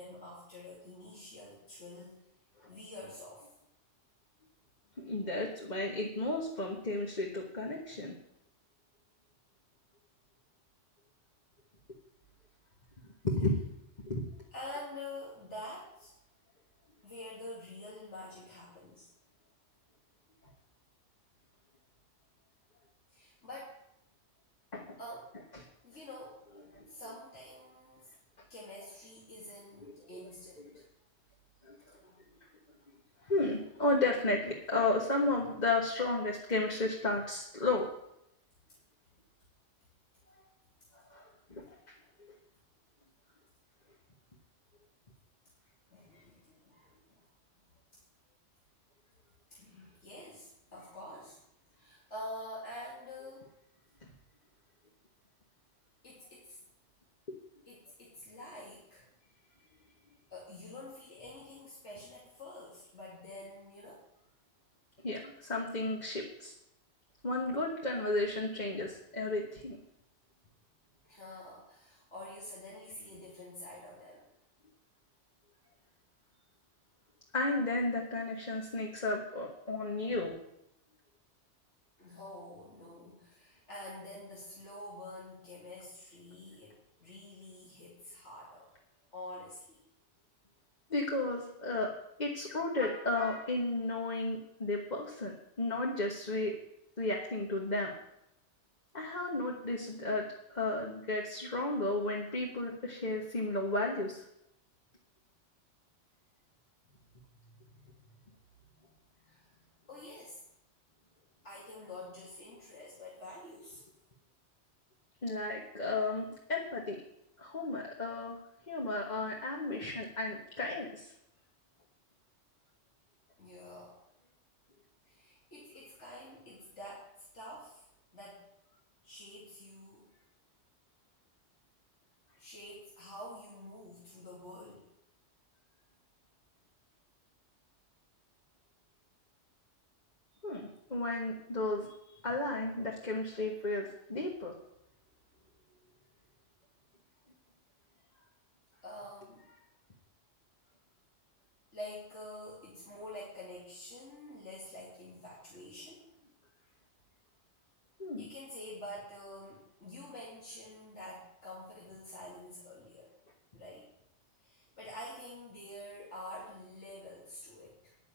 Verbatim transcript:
them after an initial thrill wears off. That's when it moves from chemistry to connection. And uh, that's where the real magic happens. But, uh, you know, sometimes chemistry isn't instant. Oh, definitely. Uh, some of the strongest chemistry starts slow. Yes, of course. Uh, and uh, it's it's it's it's like uh, you don't feel anything special at first, but then you know, Yeah, something shifts. One good conversation changes everything. uh, or you suddenly see a different side of them. And then the connection sneaks up uh, on you. No, no. And then the slow burn chemistry, it really hits harder, honestly. Because uh, it's rooted uh, in knowing the person, not just re- reacting to them. I have noticed that uh, gets stronger when people share similar values. Oh, yes. I think not just interest, but values. Like um, empathy, humor, uh, humor, uh, ambition, and kindness. Yeah. It's, it's kind, it's that stuff that shapes you, shapes how you move through the world. When those align, the chemistry feels deeper. Um, like, uh, it's more like connection, less like infatuation. You can say, but um, you mentioned that comfortable silence earlier, right? But I think there are levels to it.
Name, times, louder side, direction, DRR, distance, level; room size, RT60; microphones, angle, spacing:
voice 1, 0.0-2.3 2.7-3.5 14.5-16.1 17.0-19.1 23.1-23.8 25.0-25.4 25.8-26.5 26.9-28.1 28.5-30.8 45.9-47.2 49.5-51.4 51.7-53.5 56.0-56.6 57.7-59.0 60.3-64.0 71.0-74.3 82.0-88.7 89.1-89.8 106.8-106.9 107.3-108.2 108.7-108.9 109.3-110.4 111.4-113.8 123.4-124.0 125.0-127.8 128.1-128.4 129.0-130.1 132.4-134.8 141.8-142.3 145.0-146.3 148.8-149.5 151.7-156.0 158.2-163.1 163.5-163.9 164.4-168.0, left 1 dB, 75° left, -6 dB, 3.1 m, -48 dB
voice 2, 5.0-8.1 13.2-13.5 14.1-14.3 24.7-24.8 26.7-26.9 29.8-29.9 31.6-32.0 33.2-37.9 41.1-41.6 65.0-66.5 67.2-69.8 77.3-80.3 90.9-91.9 92.2-96.5 97.0-97.9 98.9-100.2 100.5-104.3 115.2-117.0 117.4-118.4 118.7-121.1 140.4-141.9 142.2-144.5 158.0-158.3, left 2 dB, 40° left, 0 dB, 1.4 m, -33 dB
10.0 x 6.8 x 8.9 m, 0.81 s
omnidirectional pair, 1.2 m